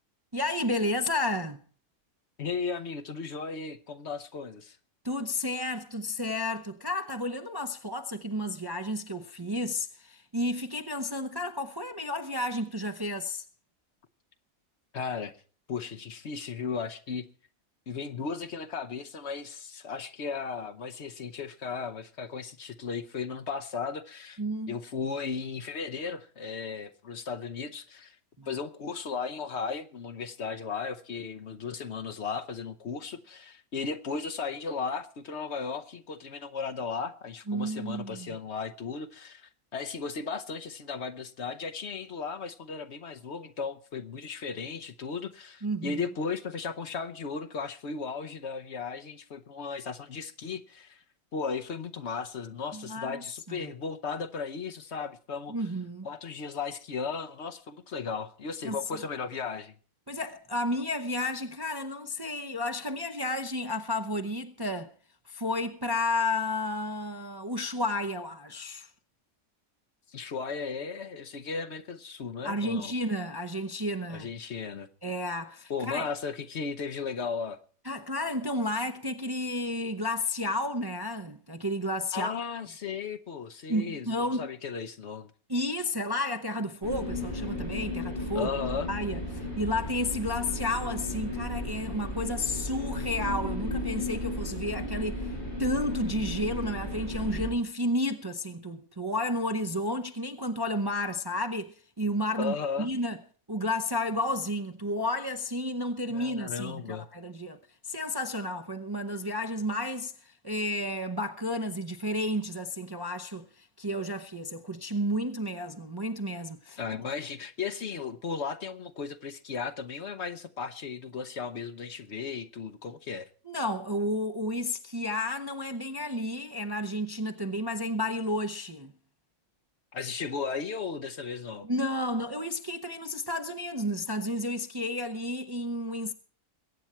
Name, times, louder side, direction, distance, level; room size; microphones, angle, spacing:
voice 1, 0.3-1.6 5.0-13.4 24.4-24.7 28.4-28.5 37.5-38.3 45.6-46.0 52.7-53.2 53.5-53.7 55.5-56.1 58.6-59.0 60.1-64.9 65.3-68.9 72.4-74.3 75.0-76.1 77.8-82.3 83.7-84.5 85.5-88.5 88.9-89.2 89.6-95.3 95.6-103.2 103.5-107.6 107.8-116.8 123.5-128.9 131.6-136.1, left 1 dB, 25° right, 0.6 m, -32 dB
voice 2, 2.4-4.8 14.9-15.3 15.7-17.3 17.9-24.4 24.7-28.2 28.5-51.0 51.3-55.5 56.0-59.7 70.1-72.9 74.1-74.9 75.7-77.6 82.1-85.3 88.3-88.9 102.4-102.9 106.1-107.1 116.8-123.3 129.9-131.7, left 5 dB, 55° left, 1.1 m, -35 dB
sound 1, 86.8-97.5, left 1 dB, 40° left, 5.4 m, -34 dB
22.5 x 8.8 x 4.4 m
omnidirectional pair, 1.5 m